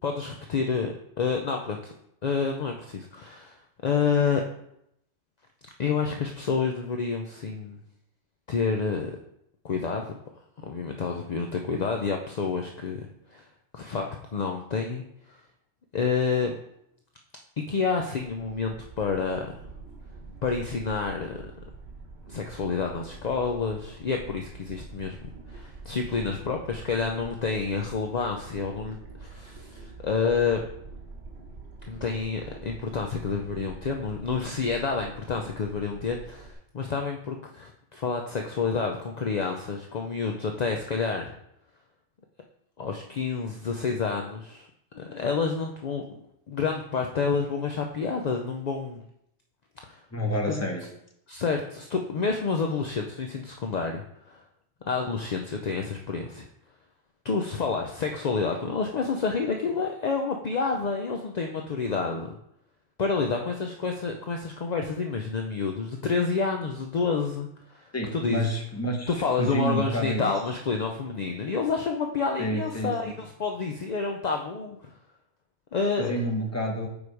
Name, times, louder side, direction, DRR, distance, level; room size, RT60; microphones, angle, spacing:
voice 1, 0.0-1.9 2.2-3.6 3.8-4.4 5.8-7.8 8.5-9.1 9.6-10.1 10.6-13.0 13.3-13.4 13.7-14.0 14.3-15.0 15.3-15.4 15.9-16.5 17.7-19.5 20.4-21.4 22.3-25.2 25.5-30.6 31.9-41.3 42.8-44.7 44.9-49.0 49.8-50.0 50.5-50.6 51.3-54.4 54.9-56.5 57.2-62.4 63.0-68.5 69.1-74.9 75.7-76.2, left 5 dB, 50° left, 3 dB, 0.5 m, -29 dB
sound 1, 18.2-36.5, right 3 dB, 55° right, 1.4 m, -45 dB
voice 2, 50.1-50.8 67.9-70.3 72.4-73.1 76.0-76.9, equal, 15° left, 1 dB, 1.0 m, -29 dB
7.2 x 4.8 x 4.7 m, 0.76 s
omnidirectional pair, 1.3 m